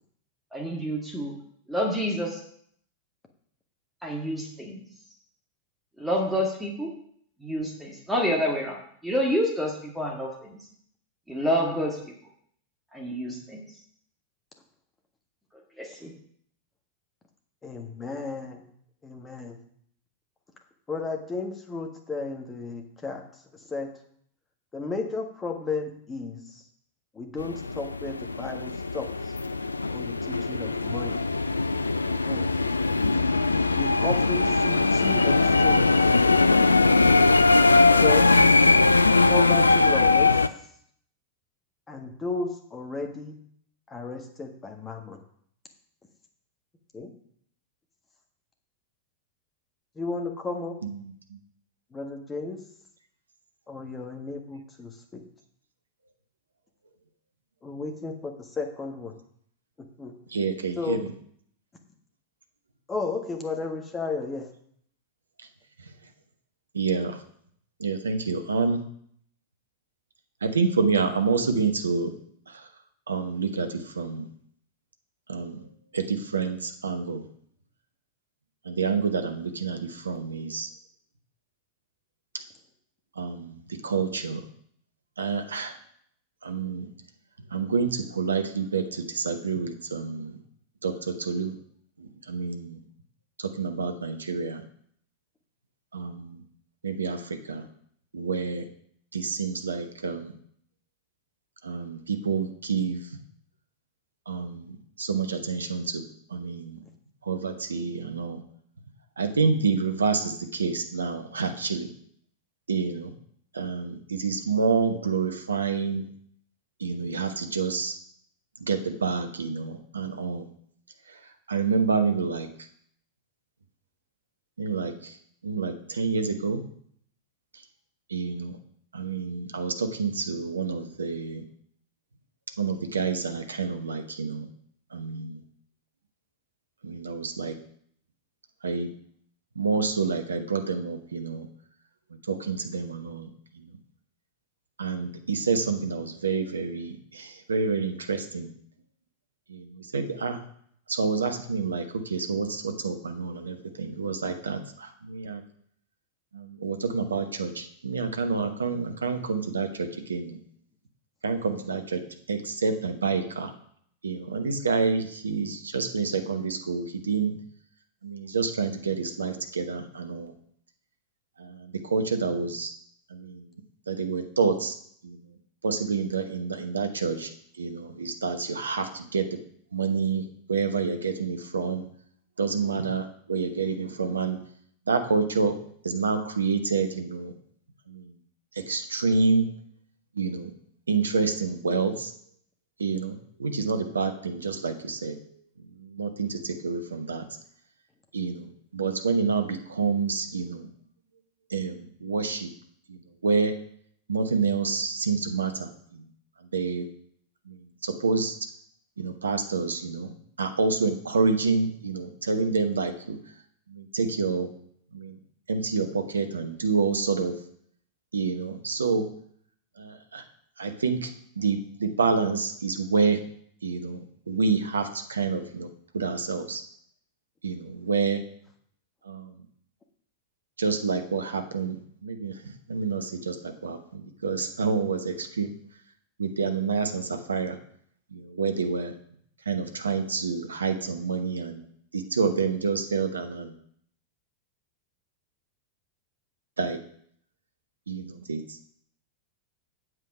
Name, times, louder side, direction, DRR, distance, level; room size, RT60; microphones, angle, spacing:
voice 1, 0.5-1.4 1.7-2.4 4.0-4.8 6.0-6.9 7.4-10.7 11.3-12.0 12.9-13.6 15.8-16.1, equal, 5° right, -2 dB, 1.8 m, -28 dB
voice 2, 17.6-18.7 19.0-19.6 20.9-23.9 24.7-26.6 27.1-29.3 29.9-31.2 32.3-32.5 33.7-35.9 38.0-38.6 39.3-40.4 41.9-43.4 43.9-45.2 46.9-47.1 49.9-50.8 51.9-52.6 53.7-55.2 57.6-59.2 59.8-60.1 60.8-61.0 62.9-64.5, left 4 dB, 15° left, 3 dB, 1.5 m, -34 dB
sound 1, 27.4-40.5, left 3 dB, 80° left, 0.4 m, -21 dB
voice 3, 50.8-51.4 60.3-61.1 65.8-65.9 66.7-67.2 67.8-68.8 70.4-72.1 72.5-72.7 73.1-74.3 75.3-75.7 75.9-77.3 78.6-80.7 83.2-84.5 85.2-85.8 86.4-86.9 87.5-90.4 90.8-91.6 92.0-92.8 93.4-94.7 95.9-96.4 96.8-97.7 98.1-98.7 99.1-100.3 101.6-103.2 104.3-106.0 106.3-106.8 107.2-108.4 109.2-111.9 112.7-113.1 113.5-116.1 116.8-118.0 118.6-120.5 121.1-121.2 121.5-122.5 124.6-125.2 125.4-126.7 128.1-128.6 128.9-131.4 132.6-134.5 134.9-135.4 136.8-137.6 138.6-138.9 139.5-141.5 142.3-143.8 144.8-148.5 149.5-150.4 150.9-155.4 156.3-160.4 161.2-162.0 162.3-163.5 164.0-167.4 168.0-170.3 171.4-172.7 173.1-173.5 173.9-174.7 175.0-175.3 175.6-177.3 177.6-179.4 179.7-181.8 182.4-184.4 184.9-185.6 185.8-187.3 187.9-188.2 188.5-189.5 190.1-190.5 190.9-192.1 192.8-195.3 195.7-197.3 198.1-200.7 201.5-202.5 202.9-203.5 204.1-206.1 206.4-206.9 207.5-208.4 209.0-213.2 213.7-214.5 214.9-215.2 215.5-217.3 218.1-219.1 219.8-220.2 220.6-223.2 223.6-226.6 227.4-228.2 229.0-229.5 230.6-235.5 236.2-237.6 238.1-238.9 239.4-241.6 241.9-243.6 246.6-246.8 247.9-248.6, right 4 dB, 75° right, 7 dB, 1.0 m, -28 dB
7.9 x 7.9 x 5.0 m, 0.64 s
figure-of-eight pair, 90°, 0 cm